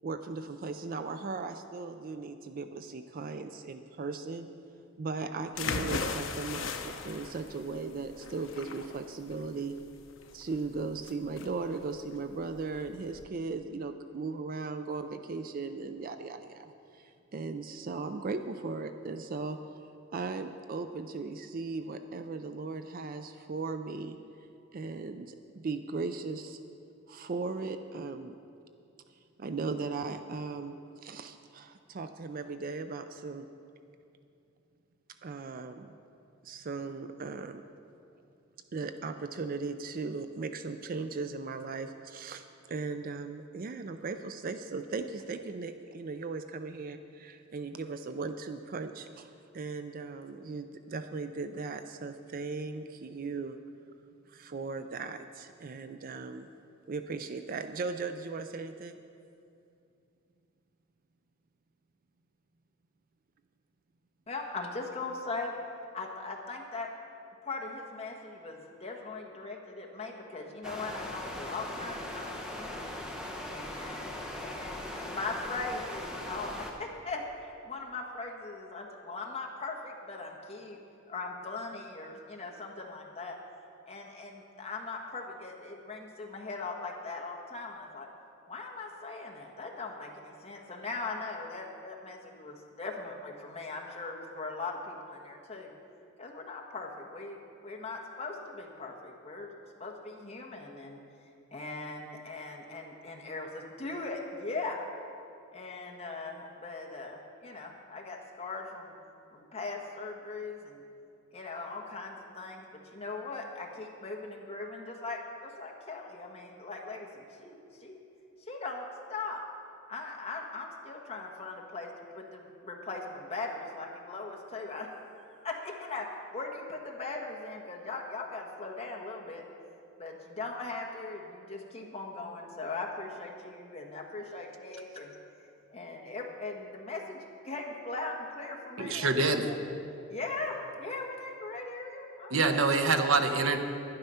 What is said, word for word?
work from different places. Now with her, I still do need to be able to see clients in person, but I can make them in such a way that it still gives me flexibility to go see my daughter, go see my brother and his kids, you know, move around, go on vacation, and yada, yada, yada. And so I'm grateful for it. And so I'm open to receive whatever the Lord has for me and be gracious for it. Um, I know that I um, talk to him every day about some um, some um, the opportunity to make some changes in my life, and um, yeah, and I'm grateful. So thank you, thank you, Nick. You know, you always come in here and you give us a one-two punch, and um, you definitely did that. So thank you for that, and um, we appreciate that. Jojo, did you want to say anything? Well, I'm just gonna say, I I think that part of his message was definitely directed at me, because you know what, my phrase is, one of my phrases is, well, I'm not perfect, but I'm cute, or I'm funny, or you know, something like that. And and I'm not perfect. It, it rings through my head all like that all the time. And I was like, why am I saying that? That don't make any sense. So now I know that that message was definitely for me. I'm sure it was for a lot of people in there too. Because we're not perfect. We we're not supposed to be perfect. We're supposed to be human and and and and and Errol says, do it, yeah. And uh, but uh, you know, I got scars from, from past surgeries and you know all kinds of things. But you know what? I keep moving and grooving, just like just like Kelly. I mean, like Legacy. She she she don't stop. I, I I'm still trying to find a place to put the replacement batteries, like in Lois too. I, you know, where do you put the batteries in? Because y'all, y'all got to slow down a little bit, but you don't have to. You just keep on going. So I appreciate you, and I appreciate Nick, and and, every, and the message came loud and clear from me. It sure did. Yeah, yeah, we did great area. Yeah, no, it had a lot of inner.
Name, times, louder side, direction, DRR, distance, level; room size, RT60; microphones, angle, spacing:
voice 1, 0.0-4.5 5.0-9.8 10.3-19.6 20.1-24.2 24.7-26.6 27.1-28.4 29.4-33.5 35.2-35.9 36.4-37.6 38.7-53.6 54.3-56.5 56.9-58.9, right 4 dB, 45° right, 9 dB, 0.4 m, -37 dB
sound 1, 5.6-13.2, left 4 dB, 70° left, 0.8 m, -38 dB
voice 2, 64.3-65.5 65.9-66.9 67.4-72.7 73.4-80.8 81.1-83.4 83.9-88.1 88.5-95.7 96.2-99.5 99.8-101.0 101.5-104.8 105.5-108.9 109.3-110.8 111.3-118.0 118.4-118.8 119.1-119.4 119.9-124.9 125.1-129.4 130.0-135.1 135.7-139.7 140.1-142.4 142.7-142.8, left 3 dB, 30° left, 0 dB, 1.4 m, -40 dB
sound 2, 70.6-76.7, left 1 dB, 5° right, 1.2 m, -40 dB
voice 3, 138.8-139.5 142.3-143.6, right 3 dB, 75° right, 7 dB, 0.9 m, -25 dB
11.5 x 10.5 x 5.6 m, 2.6 s
head